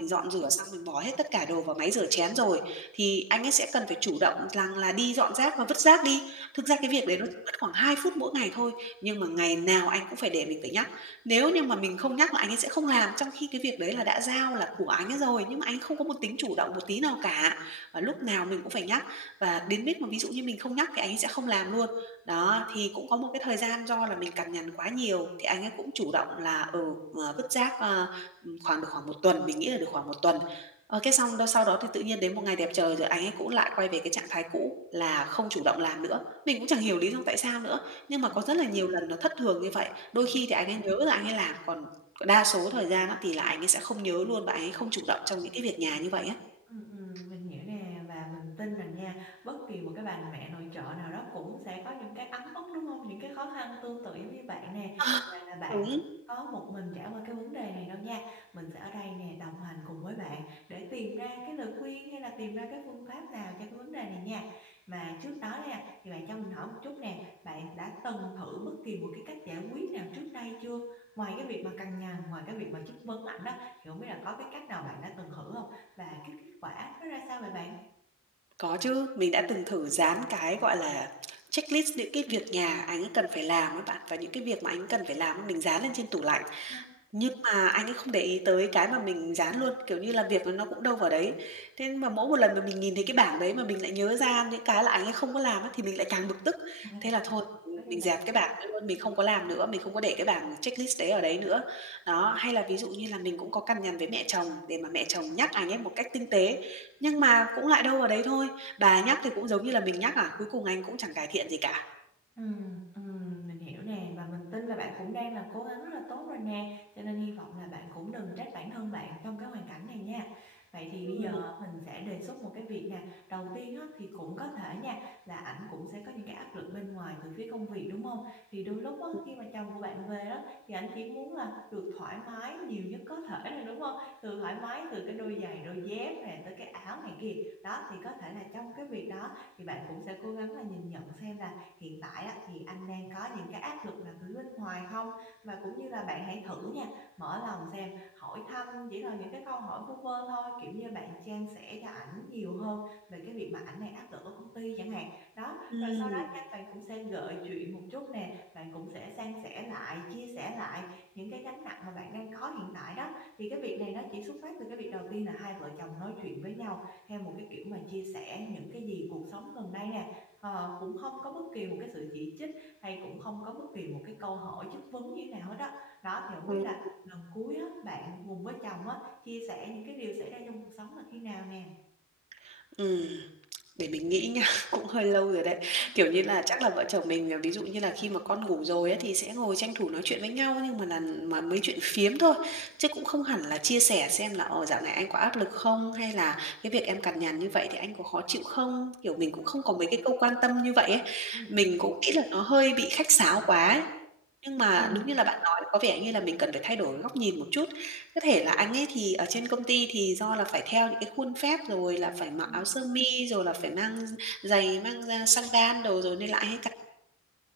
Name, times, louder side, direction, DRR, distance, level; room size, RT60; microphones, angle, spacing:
voice 1, 0.0-41.9 42.2-46.4 55.0-55.2 55.7-56.0 78.6-86.8 87.1-111.8 121.0-121.4 155.7-156.3 176.5-176.7 182.4-183.3 183.8-203.9 204.4-216.7, right 3 dB, 30° right, 5 dB, 2.6 m, -28 dB
voice 2, 46.7-55.9 56.3-76.4 76.6-77.8 86.7-86.8 96.8-97.2 97.8-98.1 112.4-176.8 177.0-181.7 185.8-185.9 199.1-199.5 201.3-201.7 204.7-205.1 212.4-212.7, equal, 10° left, -1 dB, 7.1 m, -41 dB
25.5 x 20.0 x 8.2 m, 0.71 s
head